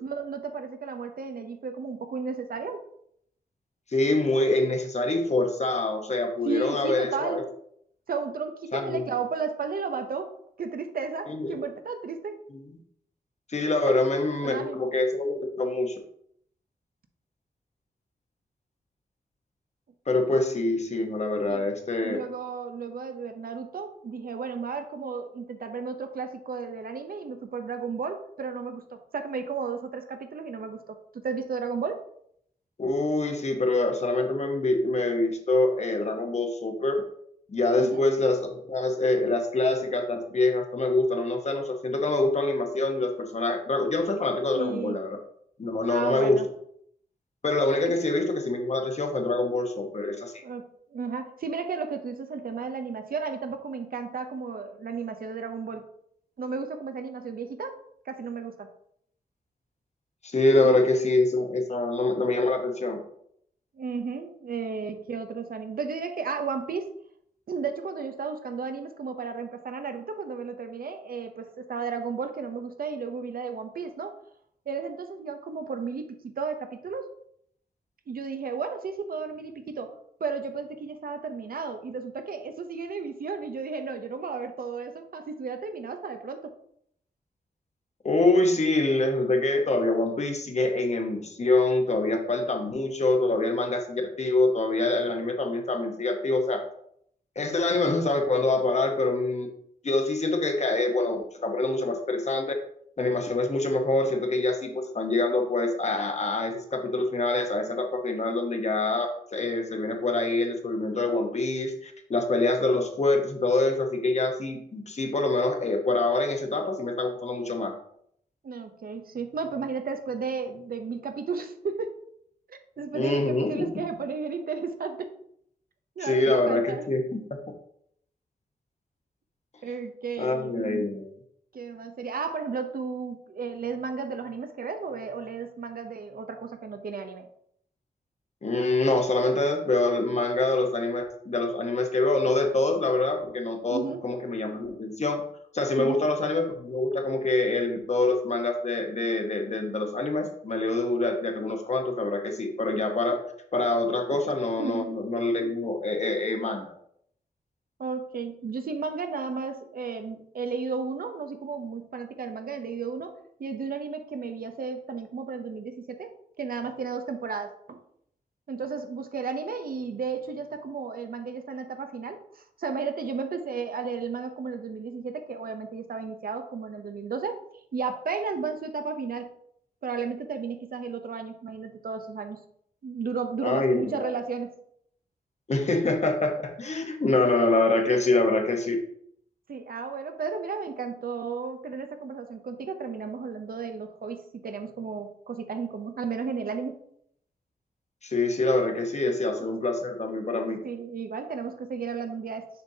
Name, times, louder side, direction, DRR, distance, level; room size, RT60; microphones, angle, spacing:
voice 1, 0.0-2.8 6.4-7.4 8.1-12.4 14.4-14.8 21.5-21.7 22.0-32.0 37.8-38.0 44.5-45.0 45.9-46.5 47.8-48.0 50.4-55.9 56.4-57.8 58.1-58.7 60.6-60.8 63.8-67.0 67.5-74.2 74.7-77.1 78.1-86.5 118.4-122.0 122.5-125.2 126.0-126.9 129.6-131.0 131.5-137.3 143.7-144.1 145.8-146.0 154.6-154.9 157.8-167.8 168.5-177.4 177.7-179.3 179.8-182.4 182.8-184.5 189.5-196.8 199.0-199.1 200.6-202.5, right 5 dB, 65° right, 8 dB, 0.7 m, -33 dB
voice 2, 3.9-7.4 8.7-9.1 11.3-11.6 13.5-16.0 20.1-22.2 32.8-36.9 37.5-45.2 45.6-46.4 47.4-50.3 60.2-63.0 88.0-96.6 97.4-99.5 99.8-102.5 103.0-117.7 122.9-123.7 126.0-127.3 130.2-131.1 138.4-143.8 144.0-145.2 145.5-153.2 153.5-156.6 183.4-184.1 185.5-188.8 198.0-200.6, left 2 dB, 45° left, 4 dB, 1.0 m, -25 dB
6.8 x 5.2 x 2.7 m, 0.68 s
wide cardioid pair, 85°, 16 cm